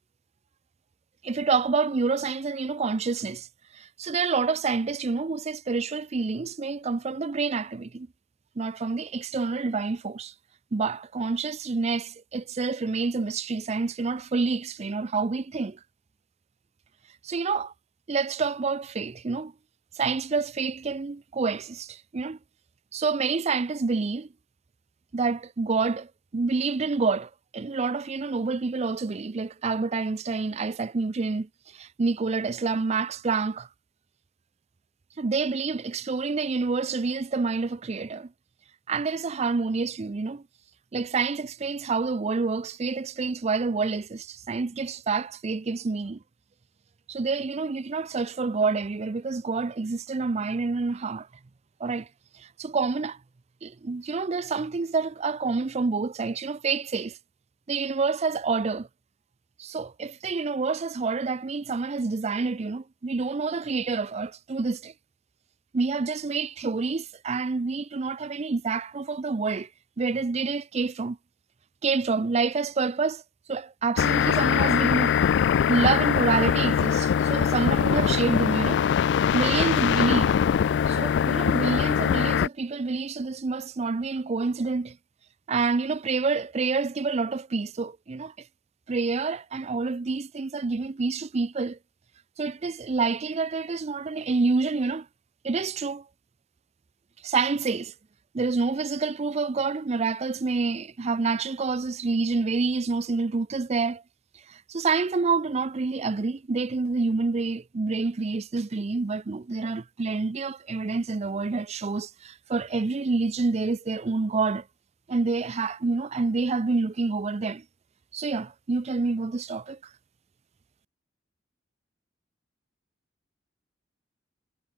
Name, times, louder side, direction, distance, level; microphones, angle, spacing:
voice 1, 1.2-3.5 3.7-8.1 8.6-10.3 10.7-15.8 17.2-17.7 18.1-19.5 20.0-22.4 22.9-24.3 25.1-33.7 35.2-38.3 38.9-40.4 40.9-46.2 47.1-51.3 51.8-52.1 52.3-53.2 53.6-57.2 57.7-58.9 59.6-64.9 65.7-69.7 70.0-71.2 71.8-73.2 73.5-75.2 75.7-78.8 79.3-80.4 80.9-85.0 85.5-88.5 88.9-91.8 92.4-95.1 95.4-96.1 97.2-97.9 98.3-104.0 104.5-114.7 115.1-117.6 118.1-119.8, right 4 dB, 35° right, 0.5 m, -28 dB
sound 1, 74.0-82.5, left 8 dB, 65° left, 0.3 m, -22 dB
head